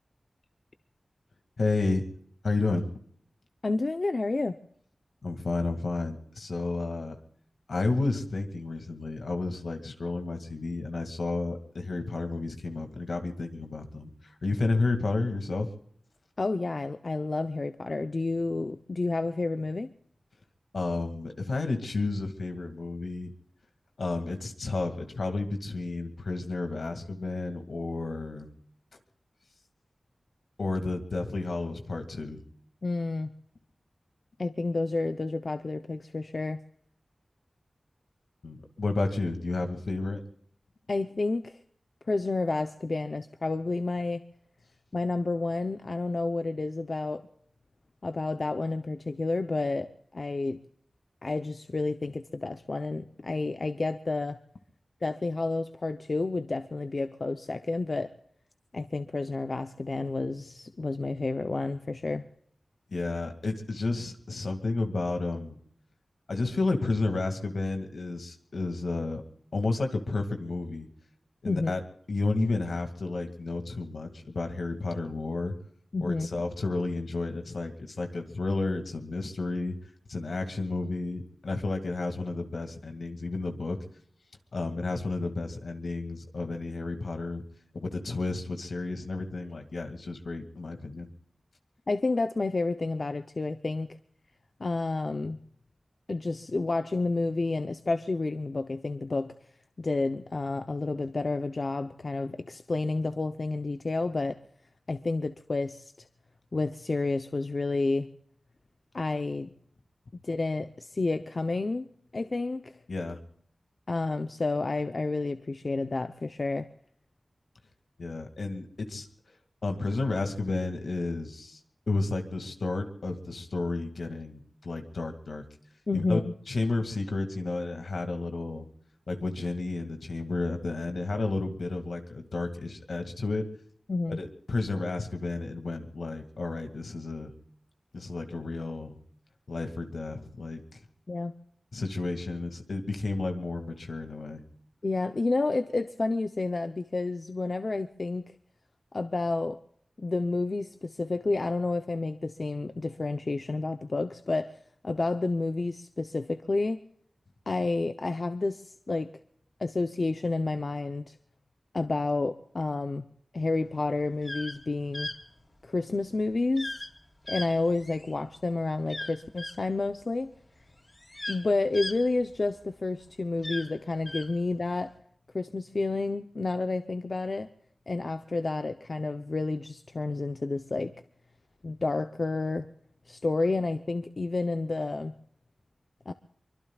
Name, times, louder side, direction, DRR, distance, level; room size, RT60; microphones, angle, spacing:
voice 1, 1.6-2.0 2.4-2.9 5.2-7.2 7.7-15.7 20.7-23.3 24.0-28.5 30.6-32.4 38.4-40.2 62.9-65.6 66.3-69.2 69.5-70.9 71.4-71.8 72.1-75.5 76.0-79.7 80.1-83.8 84.5-87.4 87.7-91.1 112.9-113.2 118.0-119.1 119.6-121.6 121.9-125.4 125.9-126.2 126.5-128.7 129.1-133.5 134.1-137.3 137.9-139.0 139.5-140.6 141.7-144.4, left 3 dB, 85° left, 5 dB, 2.2 m, -31 dB
voice 2, 3.6-4.6 16.4-19.9 32.8-33.3 34.4-36.6 40.9-41.5 42.1-44.2 44.9-47.2 48.0-50.6 51.2-54.4 55.0-58.1 58.7-62.3 71.4-71.7 75.9-76.3 91.9-94.0 94.6-95.4 96.1-99.3 99.8-104.4 104.9-106.1 106.5-108.1 108.9-109.5 110.2-111.9 112.1-112.7 113.9-116.7 125.9-126.3 133.9-134.2 141.1-141.3 144.8-148.2 148.9-149.6 150.0-154.5 154.8-156.8 157.5-159.1 159.6-161.1 161.7-163.1 163.3-165.1 165.6-166.9 167.3-170.3 171.3-174.9 175.3-177.5 177.9-180.9 181.6-182.7 183.1-185.1 186.1-186.2, left 3 dB, 55° left, 8 dB, 0.7 m, -30 dB
sound 1, 164.1-164.6 164.9-165.2 166.6-166.9 167.3-168.1 168.9-169.6 170.5-170.6 170.9-172.7 173.3-174.3, left 1 dB, 30° left, 3.8 m, -37 dB
25.0 x 24.0 x 2.4 m, 0.62 s
wide cardioid pair, 70°, 0 cm